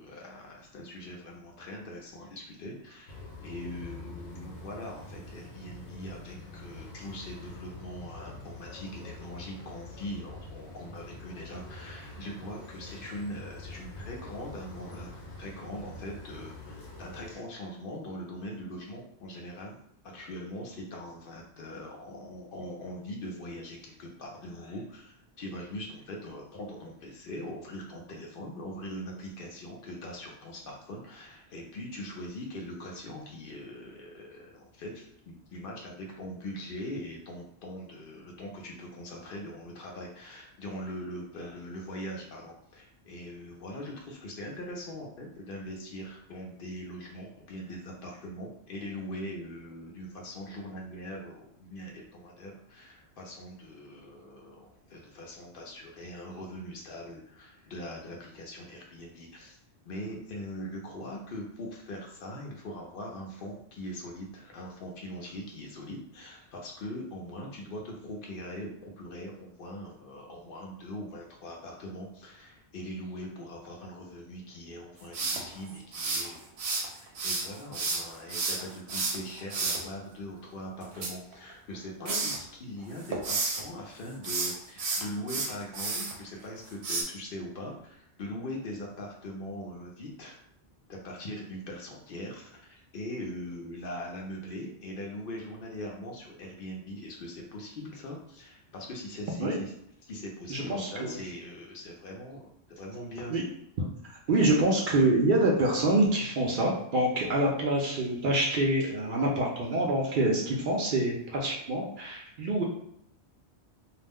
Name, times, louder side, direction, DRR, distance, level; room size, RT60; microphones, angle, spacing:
voice 1, 0.0-15.1 15.4-19.8 20.1-59.6 59.9-90.4 90.9-99.7 100.0-103.3, left 1 dB, 60° left, 0 dB, 0.7 m, -41 dB
sound 1, 3.1-17.3, left 2 dB, 85° left, 0.9 m, -45 dB
sound 2, 75.1-76.9 77.2-79.8 80.8-81.8 82.1-82.4 82.8-83.6 84.1-86.1 86.8-87.0, right 3 dB, 80° right, 0.9 m, -31 dB
voice 2, 100.5-101.1 103.3-103.4 103.8-112.6, right 1 dB, 60° right, -1 dB, 0.6 m, -26 dB
2.4 x 2.0 x 3.4 m, 0.70 s
omnidirectional pair, 1.1 m